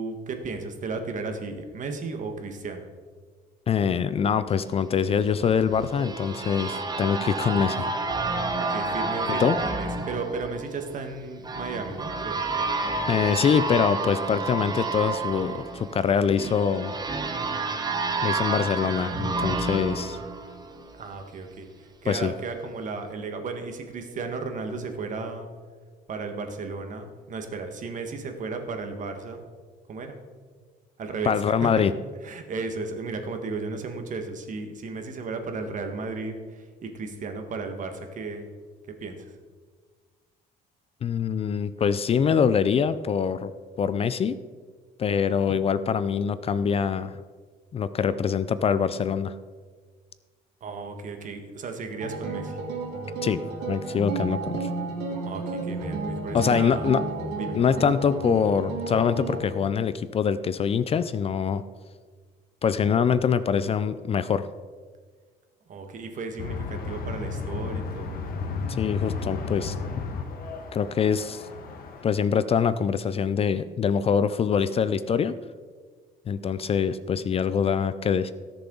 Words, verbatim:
¿Tú qué piensas? ¿Te la va a tirar así, Messi o Cristiano? Eh, no, pues como te decía, yo soy del Barça, entonces tengo que ir con Messi. Ok, firme, ¿Y tú? firme con Messi. Pero, pero Messi ya está en Miami, ¿no? Creo. Eh, sí, pero pues prácticamente toda su, su carrera la hizo, la hizo en Barcelona, entonces, Ah, ok, ok. pues Queda, sí. queda como la, el legado. Bueno, y si Cristiano Ronaldo se fuera para el Barcelona. No, espera, si Messi se fuera para el Barça, ¿cómo era? Al Para el revés. Real Madrid. Eso es, mira, como te digo, yo no sé mucho de eso. Si, si Messi se fuera para el Real Madrid y Cristiano para el Barça, ¿qué, qué piensas? Mm, pues sí me dolería por, por Messi, pero igual para mí no cambia lo que representa para el Barcelona. Oh, ok, ok. O sea, seguirías con Messi. Sí, me sigo quedando con él. Oh, ok, qué bien. Por O eso sea, y no, está. no, Dime. no es tanto por solamente porque juega en el equipo del que soy hincha, sino pues generalmente me parece un mejor. Ok, y fue significativo para la historia y todo. Sí, justo, pues creo que es, pues siempre está en la conversación de, del mejor futbolista de la historia. Entonces, pues sí, algo da que decir.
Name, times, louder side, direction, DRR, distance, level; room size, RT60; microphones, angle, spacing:
voice 1, 0.0-2.9 8.6-12.4 13.3-13.4 21.0-25.5 26.1-29.4 29.9-30.1 31.0-31.7 32.2-38.5 38.9-39.3 50.6-52.6 55.2-56.9 57.4-57.6 65.7-68.1, right 4 dB, 50° right, 5 dB, 1.6 m, -34 dB
voice 2, 3.7-7.9 9.4-9.6 13.1-16.9 18.2-20.2 22.1-22.3 31.2-31.9 41.0-43.5 43.8-44.4 45.0-47.2 47.7-49.3 53.2-53.4 53.7-54.7 56.3-57.0 57.5-61.6 62.6-64.5 68.7-69.8 70.7-71.4 72.0-75.4 76.3-78.3, left 7 dB, 35° left, 14 dB, 0.4 m, -24 dB
sound 1, 5.4-21.1, right 3 dB, 25° right, 1.2 m, -30 dB
sound 2, 52.0-59.4, right 3 dB, 90° right, 2.4 m, -32 dB
sound 3, 66.4-72.0, left 4 dB, 60° left, 1.6 m, -33 dB
18.0 x 6.8 x 3.9 m, 1.5 s
cardioid pair, 110°, 17 cm